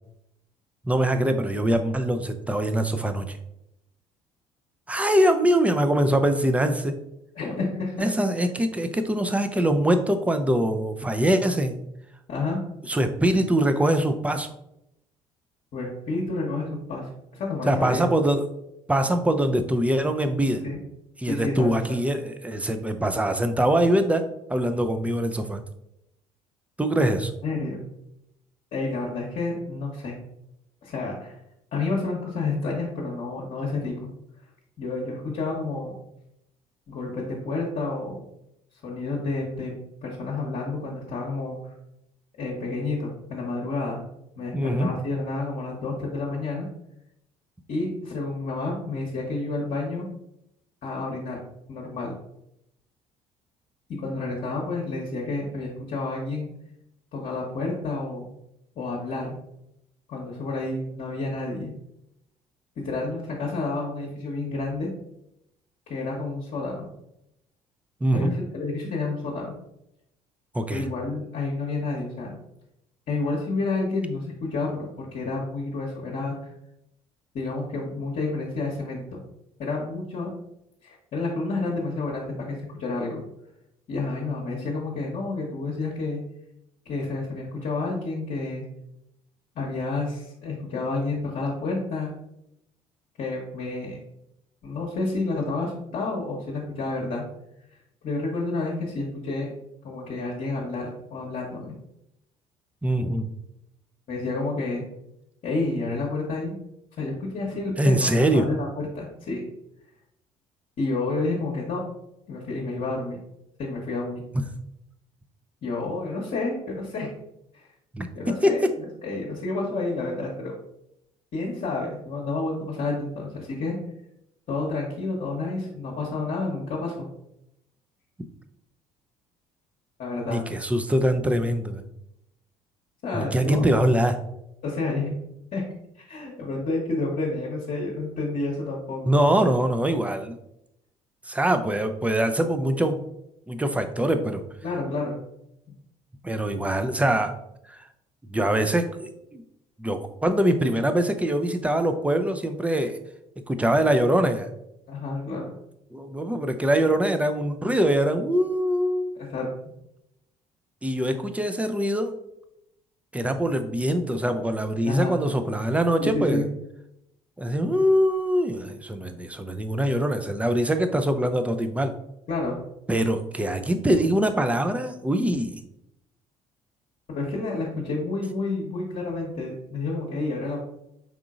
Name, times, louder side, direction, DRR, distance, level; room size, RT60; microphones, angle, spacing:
voice 1, 0.8-3.4 4.9-7.0 8.0-11.9 12.9-14.5 17.7-18.4 18.9-20.6 21.2-25.6 26.8-27.3 44.5-44.9 68.0-68.3 70.5-70.9 102.8-103.2 107.8-108.5 117.9-118.1 118.4-118.7 130.3-131.9 133.1-134.2 139.1-140.4 141.3-143.0 143.5-144.4 146.2-147.3 147.7-147.8 148.3-149.4 149.8-153.0 153.5-154.5 155.9-159.1 160.8-162.1 163.1-166.4 167.4-171.9 172.9-175.6, right 1 dB, 10° right, 8 dB, 0.5 m, -23 dB
voice 2, 7.4-8.1 12.3-12.6 15.7-18.1 20.6-20.8 21.3-21.7 27.0-27.2 27.4-27.8 28.7-30.2 30.8-31.4 31.7-34.1 34.8-35.9 36.9-38.2 38.8-39.7 40.0-41.7 42.4-44.0 44.4-46.7 47.7-50.1 50.8-51.4 51.7-52.1 53.9-56.5 57.1-58.2 58.8-59.3 60.1-61.7 62.8-64.9 65.9-66.9 68.1-69.5 70.7-72.3 73.1-76.3 77.3-79.2 79.6-80.3 80.8-83.2 83.9-86.2 86.8-88.6 89.5-92.1 93.2-94.0 94.6-97.2 98.0-99.5 99.8-101.7 104.1-104.8 105.4-106.6 107.0-109.4 110.8-111.8 112.3-113.2 113.6-114.2 115.6-117.1 117.5-117.7 118.1-120.5 121.3-123.8 124.5-127.1 130.0-130.4 133.0-133.7 134.6-135.1 135.5-135.6 136.1-139.1 144.6-145.2 154.9-155.5 159.2-159.5 164.8-165.2 166.0-166.5 172.3-172.6 177.1-180.6, left 3 dB, 50° left, -5 dB, 1.0 m, -30 dB
4.9 x 3.7 x 2.4 m, 0.82 s
hypercardioid pair, 55°, 18 cm